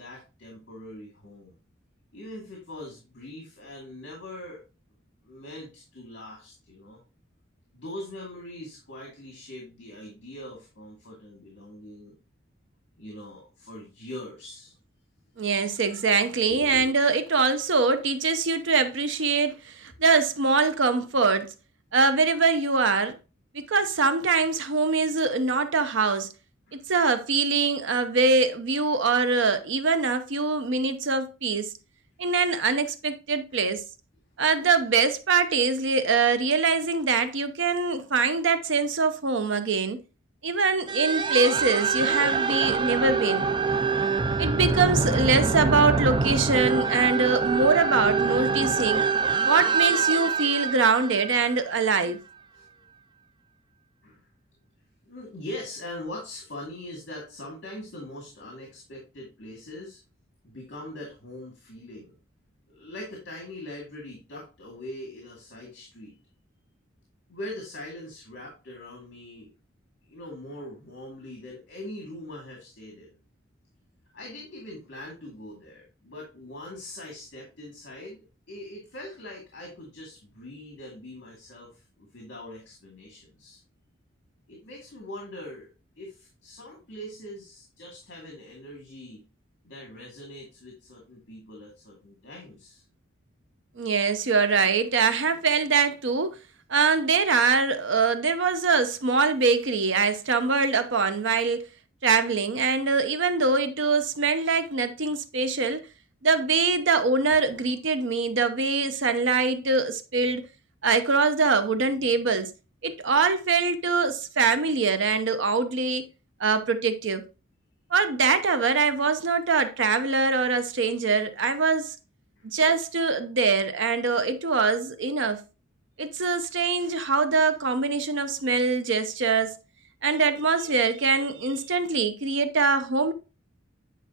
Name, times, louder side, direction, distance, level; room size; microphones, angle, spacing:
voice 1, 0.0-1.6 2.1-4.6 5.2-7.0 7.7-12.1 13.0-14.7 16.5-16.9 26.7-26.8 52.5-52.8 54.0-54.2 55.0-60.0 60.4-62.2 62.7-66.1 67.3-69.5 70.0-73.1 74.1-78.2 78.5-81.7 82.0-83.6 84.5-85.7 86.0-89.2 89.6-92.8 107.3-107.4 122.4-122.5, left 1 dB, 60° left, 2.2 m, -42 dB
voice 2, 15.4-21.5 21.9-23.2 23.5-26.3 26.7-31.7 32.2-33.8 34.4-40.0 40.4-43.5 44.4-49.0 49.4-52.2 93.8-96.4 96.7-101.6 102.0-105.8 106.2-110.4 110.8-112.5 112.8-116.0 116.4-117.2 117.9-122.0 122.5-125.4 126.0-129.5 130.0-133.1, right 4 dB, 70° right, 0.7 m, -23 dB
sound 1, 40.9-52.1, right 5 dB, 25° right, 0.4 m, -25 dB
9.3 x 4.7 x 2.8 m
head